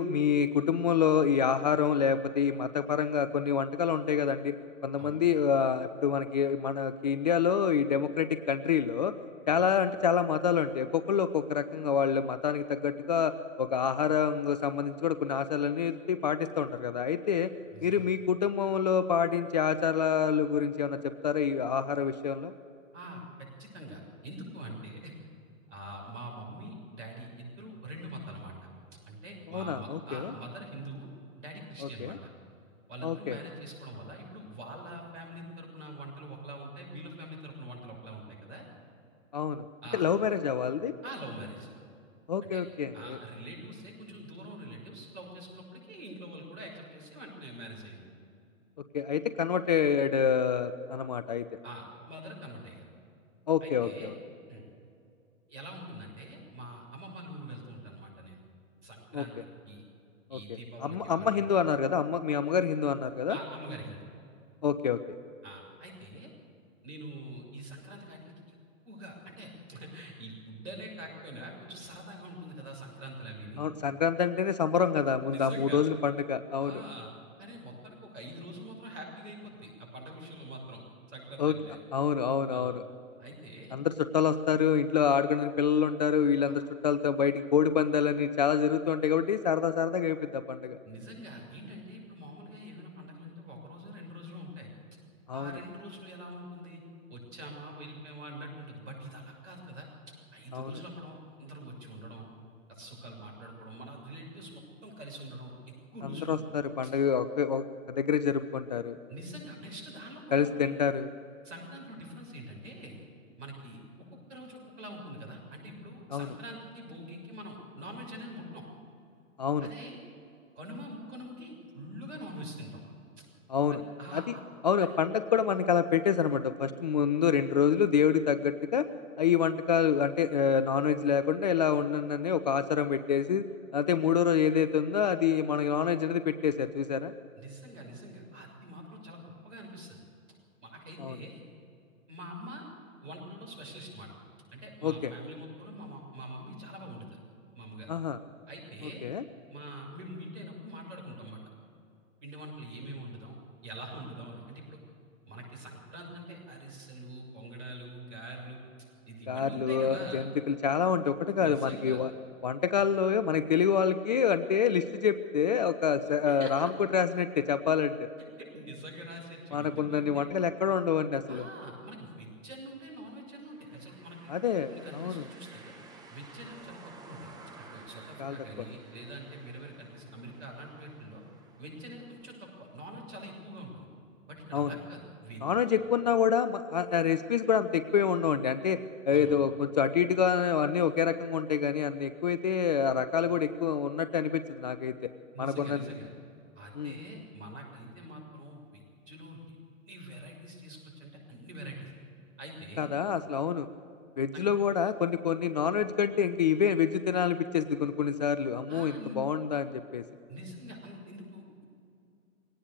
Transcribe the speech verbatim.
మీ కుటుంబంలో ఈ ఆహారం లేకపోతే ఈ మతపరంగా కొన్ని వంటకాలు ఉంటాయి గదండీ! కొంతమంది ఆహ్, ఇప్పుడు మనకి మనకి ఇండియాలో ఈ డెమోక్రటిక్ కంట్రీలో చాలా అంటే చాలా మతాలుంటాయి. ఒక్కొక్కళ్ళు ఒక్కొక్క రకంగా వాళ్ళ మతానికి తగ్గట్టుగా ఒక ఆహారంకు సంబంధించి కూడా కొన్ని ఆచారాలనేవి పాటిస్తూ ఉంటారు గదా! అయితే మీరు నిజమే. మీ కుటుంబంలో పాటించే ఆచారాల గురించి ఏమన్నా చెప్తారా? ఈ ఆహార విషయంలో? ఆ! ఖచ్చితంగా. ఎందుకు అంటే ఆహ్, మా మమ్మీ, డ్యాడీ ఇద్దరూ రెండు మతాలమాట. అంటే మా అవునా? మద్ ఆ! ఓకే. మదర్ హిందువు, డ్యాడీ క్రిస్టియన్ ఓకే. మాట. వాళ్ళిద్దరూ ఓకే. మ్యారేజ్ చేసుకోవడం వల్ల ఇప్పుడు వాళ్ళ ఫ్యామిలీ తరపున వంటలు ఒకలా ఉంటాయి. వీళ్ళ ఫ్యామిలీ తరపున వంటలు ఒకలా ఉంటాయి కదా! అవును. అంటే ఆ! లవ్ మ్యారేజా వాళ్ళది? ఆ! Love marriage. ఓకే. అంటే ఓకే. ఎ ఆహ్, రిలేటివ్సే కొంచెం దూరం రిలేటివ్స్ లవ్ చేసుకున్నప్పటికి ఇంట్లో వాళ్ళు కూడా యాక్సెప్ట్ చేసి వెంటనే మ్యారేజ్ అయింది. ఓకే. అయితే కన్వర్టెడ్ అన్నమాట అయితే. ఆ! మదర్ కన్వర్ట్ అయ్యారు. ఓకే. అయితే ఓకే. ఓకే. హ్మ్. ఎలా ఉంటుందంటే, మా అమ్మమ్మ వాళ్ళ ఊరు వెళ్తూ ఉంటానన్నమాట నేను. ఓకే. సంక్రాంతికి, ఈ ఓకే. అమ్మ దీపావళికి అమ్మ అలాగా. హిందూ అన్నారు గదా! అమ్మ మీ అమ్మగారు హిందూ అన్నారు గదా! ఆ! అమ్మగారు హిందూ. ఓకే. ఓకే. ఆ! అయితే నేను ఈ సంక్రాంతికి ఆటిలకి ఎక్కువగా అంటే ఈ ఫుడ్ అనే కాకపోయినా కొంచెం సరదాగా ఉంటుంది కదా! సంక్రాంతులవిని. అవును. సంక్రాంతి అంటేనే సంబరం గదా! ముందు ఆ మూడు నిజంగా. రోజులు పండుగ. ఆ! అవును. కానీ మొత్తానికి ఒక ఐదు రోజులు మాత్రం హ్యాపీగా అయిపోద్ది. ఆ పండగ విషయంలో మాత్రం ఓకే. సంక్రాంతంటే. అవును. అవును. ఆ! అవును. అయితే అందరూ చుట్టాలొస్తారు. ఇంట్లో ఆడుకోవడానికి పిల్లలుంటారు. వీళ్ళందరూ చుట్టాలతో బయటికి కోడి పందాలని చాలా జరుగుతూ ఉంటాయి కాబట్టి సరదా సరదాగా అయిపోద్ది ఆ పండగ. నిజంగా. ఏంటంటే ఇప్పుడు మామూలుగా ఏదైనా పండగలంటే ఒక రోజో, రెండు రోజులో ఉంటాయి. ఆ అవును. రెండు రోజులు ఎలా ఉంటుంది? వచ్చామా, వెళ్ళిపోయామా అన్నట్టుంటది. బట్ ఇది అలా కాదు కదా! ఐదు అవును. రోజులక్కడ అందరూ వచ్చి ఉండడం, కష్టసుఖాలు మాట్లాడుకోవడం, మన రిలేటివ్స్ మొత్తం కలిసి ఉండడం, ఎక్కువ రోజులు అందరొస్తారు పండగ ఒకే ఒక దగ్గరే జరుపుకుంటారు. నిజంగా. నెక్స్ట్ దానిలో కూడా కలిసి తింటారు. సంక్రాంతిలో డిఫరెన్స్ ఏంటంటే, మనకి ఒక్కొక్క రోజు ఒక్కొక్కలా ఉంటుంది కదా! అంటే ఇప్పుడు అవును. సంక్రాంతికి, భోగికి మనం నాన్ వెజ్ అనేది ముట్టం. అవును. అదే కనుమ, ముక్కనుమకి ఫుల్లుగా నాన్ వెజ్ తింటాం. అవును. అది ఆ! అది అవును. అది పండగ కూడా మనకలా పెట్టేసారనమాట. ఫస్ట్ ముందు రెండు రోజులు దేవుడికి తగ్గట్టుగా ఆహ్, ఈ వంటకాలు అంటే ఆహ్, నాన్ వెజ్ లేకుండా ఇలా ఉండండని ఒక ఆచారం పెట్టేసి, అయితే మూడో రోజు ఏదైతే ఉందో అది మనకి నాన్ వెజ్ అనేది పెట్టేసారు చూసారా? నిజంగా. నిజంగా. అది మాత్రం చాలా గొప్పగా అనిపిస్తది. మాకైతే అవును. మా అమ్మ వంటల్లో స్పెషలిస్ట్ మాట. అంటే మా ఓకే. ఫ్యామిలీ మొత్తంలో మా మ మా మమ్మీ చాలా బా వండుతారు. మా అమ్మగారు. ఆహా! అయితే ఓకే. మా మేము మీట్ అయినప్పుడు మాట్లాడుకుంటాం మాట. పిండి వంటలు ఏమేమి వండుదాం? ఎలా వండుదాం అని. అంటే ఇప్పుడు మనకి సంక్రాంతి అంటే అరిసెలు, పొంగడాలు, గారెలు ఇది ఇవన్నీ గారెలు, ఉంటాయి గదా! జంతికలు చాలా ఉంటాయి. ఒకటి కాదు మనకి నిజంగా. వ వంటకాల్లో మనకి తెలుగు వాళ్ళకి అంటే లిస్ట్ చెప్తే ఒక స ఆహ్, రామకోటి రాసినట్టే చెప్పాలంటే. నిజంగా రాసేయొచ్చండి. మనకున్నన్ని ఎందుకంటే వంటకాలు ఎక్కడ ఉండవండి ఆ! అసలు. మనకి వెజ్ అన్నుంటాయి, నాన్ వెజ్ అన్నుంటాయి. అసలు మనకి అదే. కొన్ని అవును. కంట్రీస్‌లో చూస్తే వెజ్ అనేది చాలా తక్కువుంటాయి. ఇప్పుడు సౌత్ చాలా ఆఫ్రికా తక్కువ. గాని, లేదా అంటే వేరే వేరే కంట్రీస్ అమెరికా అలాంటి వేటిల్లో వెజ్ అనేది కొంచెం తక్కువ. నాన్ వెజ్ చాలా ఎక్కువగా ఉంటుంది. బట్ ఇక్కడ అలా అవును. కాదు. నాన్ వెజ్ వెజ్ ఎక్కువున్నా గూడా మ ఆహ్, ఆ రెసిపీస్ కూడా అంత ఎక్కువేమి ఉండవండి. అంటే ఏదో అవును. కొంచెం అటు ఇటుగా అన్నీ ఒకే రకంగా ఉంటాయి గానీ, అన్ని ఎక్కువైతే ఆ రకాలు గూడా ఎక్కువ ఉన్నట్టు అనిపించదు నాకైతే. నిజంగా. మనకున్నన్ని. నిజంగా. అదే హ్మ్. మనకైతే మాత్రం వెజ్‌లో ఎన్ని వెరైటీస్ చేసుకోవచ్చంటే అన్ని వెరైటీస్. అయితే కదా! అసలు అవును. వెజ్‌లో సంక్రా గూడా కొన్ని కొన్ని నాన్ వెజ్ కంటే ఇంక ఇవే వెజ్ తినాలనిపించేస్తది కొన్ని కొన్ని సార్లు. అమ్మో! ఆ! ఇంత బావుందా అని చెప్పేసి. నిజంగా. అంతెందుకు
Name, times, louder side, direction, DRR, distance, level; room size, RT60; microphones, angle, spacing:
voice 1, 0.0-4.5 4.8-9.1 9.5-17.5 17.8-22.5 29.5-30.3 31.8-32.2 33.0-33.4 39.3-39.7 39.9-40.9 42.3-43.2 48.9-51.5 53.5-54.1 59.1-59.2 60.3-63.4 64.6-65.0 73.6-76.8 81.4-81.5 81.9-82.8 83.7-90.8 95.3-95.5 100.5-100.8 106.0-109.0 110.3-111.1 116.1-116.3 119.4-119.7 123.5-123.8 124.1-124.2 124.6-128.9 129.2-133.4 133.7-137.1 141.0-141.2 144.8-145.1 147.9-148.2 149.0-149.2 159.3-162.1 162.4-168.1 169.5-171.5 174.3-175.2 178.2-178.4 184.5-184.7 185.4-188.8 189.1-195.1 195.4-195.9 196.8-196.9 202.8-203.7 204.2-210.0, left 7 dB, 35° left, 13 dB, 0.5 m, -27 dB
voice 2, 17.7-18.0 22.9-25.1 25.7-28.5 29.1-31.1 31.4-32.3 32.9-38.6 39.8-40.1 41.0-41.7 42.4-42.6 42.9-48.0 51.6-52.8 53.6-54.2 54.5-54.7 55.5-58.4 58.8-59.8 60.3-61.3 63.3-64.0 65.4-66.3 66.8-68.5 68.8-73.6 75.3-75.8 76.6-77.1 77.4-80.8 81.1-81.8 82.5-82.7 83.2-83.7 86.5-86.6 90.8-94.7 95.3-96.8 97.1-99.9 100.3-102.3 102.7-106.5 106.8-106.9 109.1-110.8 111.4-113.0 113.4-113.8 114.3-118.6 119.6-120.0 120.5-122.8 123.7-124.3 124.8-124.9 137.4-140.0 140.6-141.4 142.1-142.6 143.0-144.1 144.5-147.2 147.5-147.9 148.5-149.0 149.5-151.4 152.2-153.4 153.6-154.8 155.3-158.6 159.1-160.3 161.4-162.0 166.3-166.7 168.4-170.3 171.3-175.7 176.1-177.3 177.6-181.2 181.6-183.9 184.3-185.8 189.1-189.4 195.3-196.1 196.5-199.5 199.9-201.9 202.4-202.9 204.3-204.5 208.7-209.2 210.3-211.6, right 1 dB, 60° right, 1 dB, 6.8 m, -44 dB
sound 1, 173.4-183.2, right 3 dB, 10° right, 1.4 m, -53 dB
21.5 x 18.0 x 6.7 m, 2.6 s
figure-of-eight pair, 125°, 41 cm